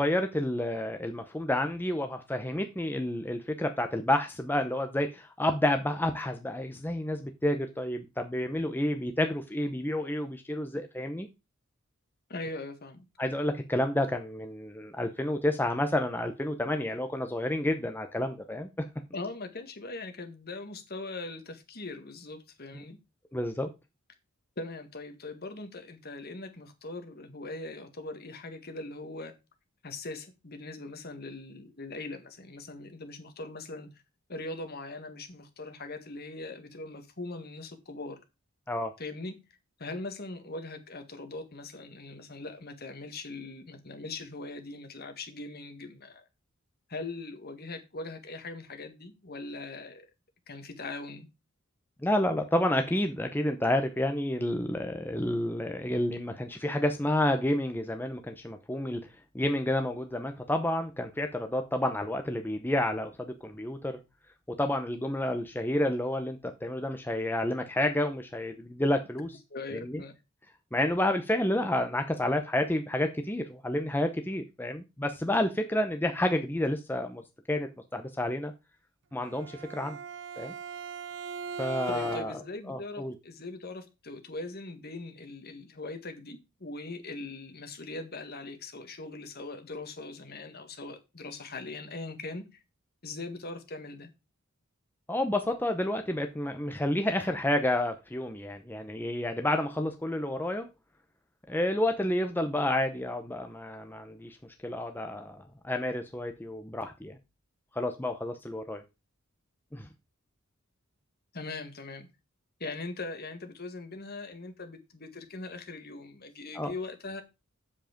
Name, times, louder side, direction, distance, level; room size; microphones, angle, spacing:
voice 1, 0.0-11.3 13.2-18.9 22.7-22.8 23.3-23.7 38.7-38.9 52.0-59.0 59.3-64.0 64.5-69.3 69.7-70.0 70.7-77.2 77.5-78.5 79.1-80.0 80.4-80.5 81.6-82.3 82.7-83.1 95.1-100.7 101.5-104.4 104.6-107.2 107.7-108.8 109.7-109.9 116.5-116.7, left 1 dB, 10° left, 0.8 m, -30 dB
voice 2, 12.3-13.0 19.1-23.0 24.6-29.3 29.8-33.9 34.3-38.2 39.0-39.4 39.8-46.2 46.9-50.1 50.5-51.3 69.5-70.2 81.9-92.6 93.0-94.1 111.3-112.1 112.6-117.2, left 2 dB, 50° left, 1.8 m, -41 dB
Bowed string instrument, 79.2-82.6, right 6 dB, 60° right, 0.6 m, -40 dB
7.8 x 7.3 x 5.1 m
head